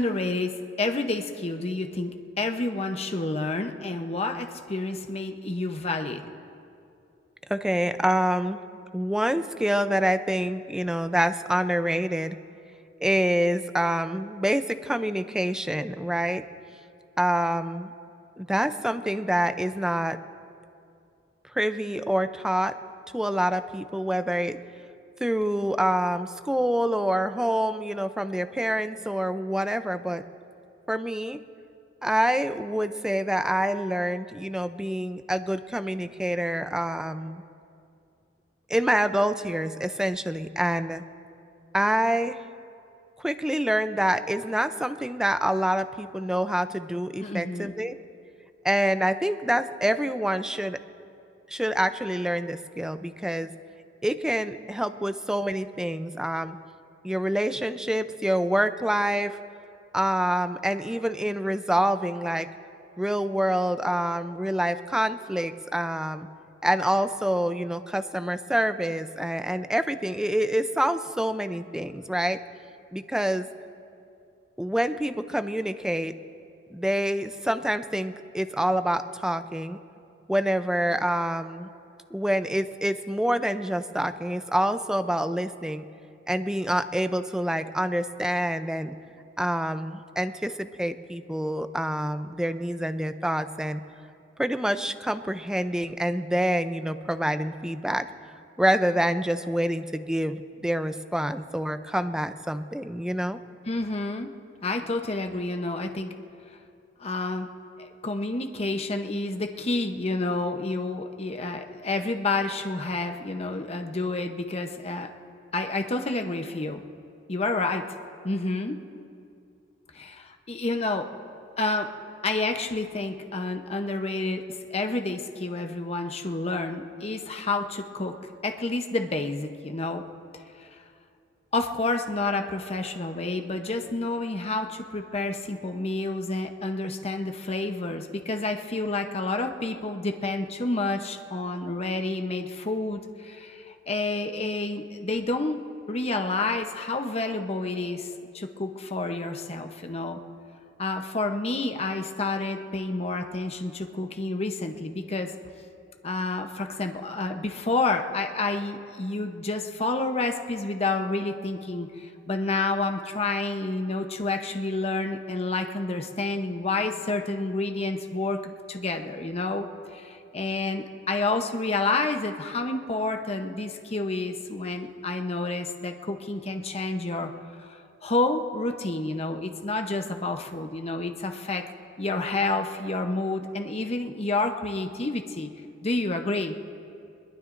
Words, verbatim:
underrated everyday skill do you think everyone should learn, and what experience made you valid? Okay, um, one skill that I think, you know, that's underrated is um, basic communication, right? Um, that's something that is not privy or taught to a lot of people, whether it through um, school or home, you know, from their parents or whatever. But for me, I would say that I learned, you know, being a good communicator um, in my adult years, essentially. And I quickly learned that it's not something that a lot of people know how to do Mhm. effectively. And I think that's everyone should should actually learn this skill because it can help with so many things. Um, your relationships, your work life, um, and even in resolving like real world, um, real life conflicts, um, and also, you know, customer service and, and everything. It, it it solves so many things, right? Because when people communicate, they sometimes think it's all about talking. Whenever, um, when it's it's more than just talking, it's also about listening and being uh, able to like understand and um, anticipate people, um, their needs and their thoughts, and pretty much comprehending and then you know providing feedback rather than just waiting to give their response or combat something. You know. Mm-hmm. I totally agree. You know, I think um, communication is the key. You know, you, you, uh, everybody should have, you know, uh, do it because uh, I, I totally agree with you. You are right. Mm-hmm. You know, uh, I actually think an underrated s- everyday skill everyone should learn is how to cook, at least the basic, you know. Of course, not a professional way, but just knowing how to prepare simple meals and understand the flavors. Because I feel like a lot of people depend too much on ready made food, and, and they don't realize how valuable it is to cook for yourself, you know. Uh, for me, I started paying more attention to cooking recently because uh, for example, uh, before I, I you just follow recipes without really thinking, but now I'm trying, you know, to actually learn and like understanding why certain ingredients work together, you know. And I also realized that how important this skill is when I noticed that cooking can change your whole routine. You know, it's not just about food, you know, it's affect your health, your mood, and even your creativity. Do you agree?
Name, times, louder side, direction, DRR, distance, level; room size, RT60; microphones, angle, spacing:
voice 1, 0.0-6.2 47.2-47.7 103.7-104.3 104.6-106.1 107.0-107.5 107.8-115.1 115.5-116.8 117.3-117.9 118.2-118.8 119.9-121.1 121.6-121.9 122.2-124.4 124.7-128.2 128.4-130.0 130.6-130.8 131.5-150.2 150.8-155.3 156.0-169.7 169.9-177.3 177.6-181.6 182.0-185.5 185.8-186.5, left 2 dB, 35° left, 5 dB, 0.8 m, -29 dB
voice 2, 7.5-8.6 8.9-12.4 13.0-16.4 17.2-17.9 18.4-20.2 21.5-22.7 23.1-24.6 25.2-30.2 30.9-31.4 32.0-37.4 38.7-41.0 41.7-42.4 43.2-48.0 48.6-50.8 51.5-53.5 54.0-56.6 57.0-59.4 59.9-62.5 63.0-66.3 66.6-72.4 72.9-73.5 74.6-76.1 76.7-79.8 80.3-81.7 82.1-85.9 86.3-89.0 89.4-93.8 94.4-98.0 98.6-103.4, equal, 5° right, 10 dB, 0.5 m, -26 dB
22.5 x 21.5 x 2.6 m, 2.5 s
head